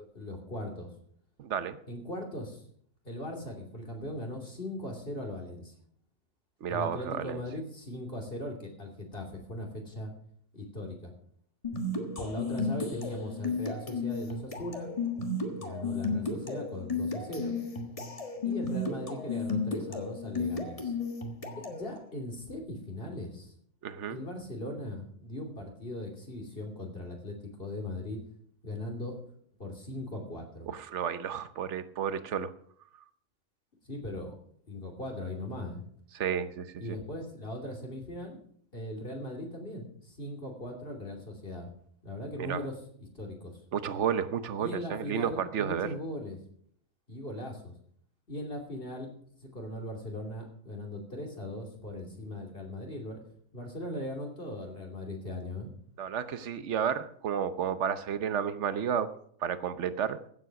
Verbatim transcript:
los cuartos. Dale. En cuartos, el Barça, que fue el campeón, ganó cinco a cero al Valencia. Mirá vos, Atlético de Madrid cinco a cero al, al Getafe. Fue una fecha histórica. Por la otra llave teníamos al Real Sociedad de Osasuna, que ganó la Real Sociedad con dos a cero. Y el Real Madrid que le ganó tres a dos al Leganés. Ya en semifinales, uh-huh. el Barcelona dio un partido de exhibición contra el Atlético de Madrid, ganando por cinco a cuatro. Uf, lo bailó, pobre, pobre Cholo. Sí, pero cinco a cuatro ahí nomás. Sí, sí, sí. Y sí. después, la otra semifinal, el Real Madrid también, cinco a cuatro al Real Sociedad. La verdad que Mirá. números históricos. Muchos goles, muchos goles, eh. lindos partidos de ver. Goles y golazos. Y en la final se coronó el Barcelona ganando tres a dos por encima del Real Madrid. El Barcelona le ganó todo al Real Madrid este año, ¿eh? La verdad es que sí. Y a ver, como, como para seguir en la misma liga, para completar,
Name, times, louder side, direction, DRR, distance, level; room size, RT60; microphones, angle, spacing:
voice 1, 0.1-0.9 1.9-2.6 3.0-5.7 6.7-10.1 10.5-11.1 12.2-14.9 15.6-17.6 18.4-20.9 21.6-23.5 24.1-28.2 28.6-29.2 29.6-30.7 33.9-34.3 34.7-35.8 36.8-38.4 38.7-41.7 42.0-42.8 43.1-43.6 44.6-46.4 47.1-47.7 48.3-49.1 49.4-53.2 53.5-55.7, left 1 dB, 45° left, 2 dB, 3.1 m, -39 dB
voice 2, 1.4-1.8 6.6-7.4 23.8-24.2 30.7-32.5 36.1-36.8 42.4-42.6 43.7-45.9 56.0-59.1 59.4-60.2, right 8 dB, 60° right, 13 dB, 1.1 m, -32 dB
sound 1, 11.6-21.9, left 3 dB, 25° left, 1.6 m, -34 dB
16.0 x 7.6 x 5.9 m, 0.63 s
omnidirectional pair, 1.4 m